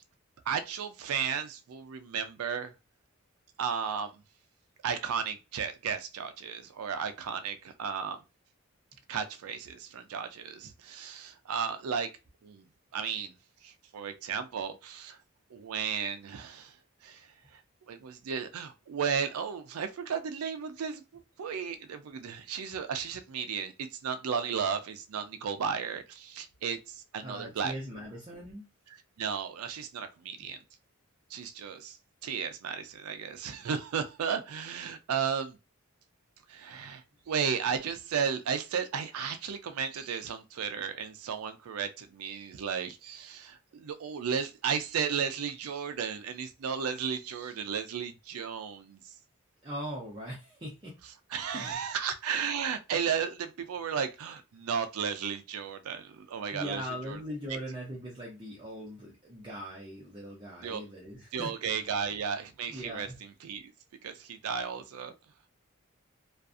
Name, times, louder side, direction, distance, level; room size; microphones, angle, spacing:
voice 1, 0.5-2.7 3.6-4.1 4.8-8.2 9.1-12.1 12.4-12.7 12.9-13.4 13.6-15.2 15.5-16.8 17.0-17.6 17.9-21.0 21.4-27.7 28.9-30.6 31.3-32.0 32.2-35.6 36.5-49.0 51.3-57.2 57.5-57.6 60.6-60.8 61.3-63.7 64.0-65.1, right 7 dB, 85° right, 0.4 m, -34 dB
voice 2, 27.2-28.7 49.6-50.9 51.5-51.8 56.5-61.5 62.7-63.2, equal, 25° right, 0.5 m, -40 dB
2.5 x 2.3 x 2.4 m
head